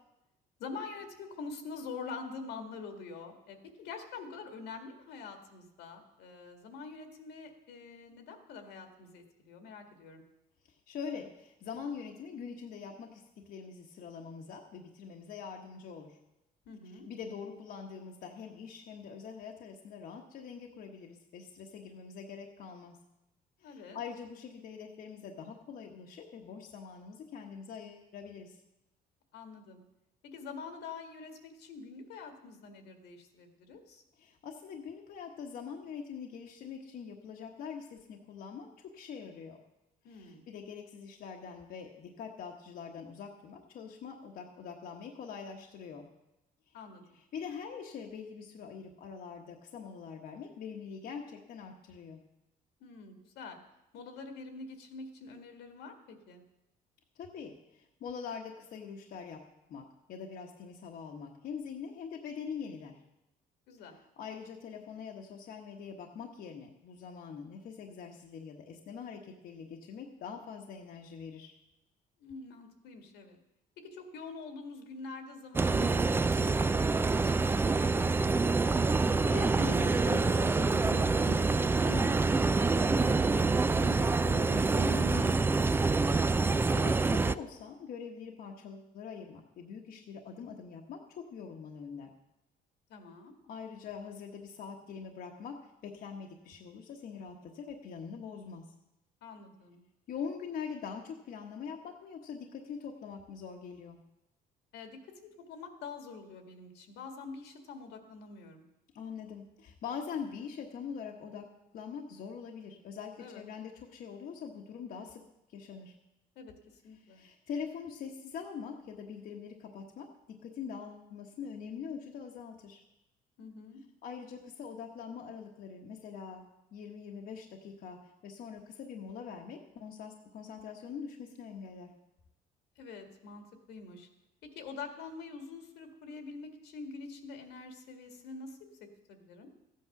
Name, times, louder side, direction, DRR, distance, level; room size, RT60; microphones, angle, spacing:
voice 1, 0.6-10.2 16.7-17.1 23.6-24.0 29.3-29.8 30.2-34.0 40.0-40.4 46.7-47.0 52.8-53.6 53.9-56.4 63.7-63.9 72.2-73.4 73.8-76.8 77.1-78.3 92.9-93.3 99.2-99.8 104.7-108.6 113.2-113.4 116.4-116.6 116.8-117.2 123.4-123.8 132.8-134.1 134.4-139.5, left 4 dB, 85° left, 5 dB, 1.9 m, -46 dB
voice 2, 10.9-16.2 17.1-23.0 23.6-28.6 34.2-39.6 40.1-46.1 46.7-46.8 47.1-52.2 57.1-59.4 59.7-63.0 63.9-71.5 78.8-83.4 83.8-85.4 86.4-92.1 93.5-98.6 100.1-104.0 108.9-111.5 111.7-115.2 115.5-116.0 117.0-120.1 120.4-122.8 124.0-126.4 126.7-131.9, left 6 dB, 60° left, 1 dB, 1.2 m, -43 dB
sound 1, 75.5-87.3, right 3 dB, 15° right, 0.3 m, -26 dB
14.0 x 8.6 x 5.9 m, 0.92 s
cardioid pair, 110°, 17 cm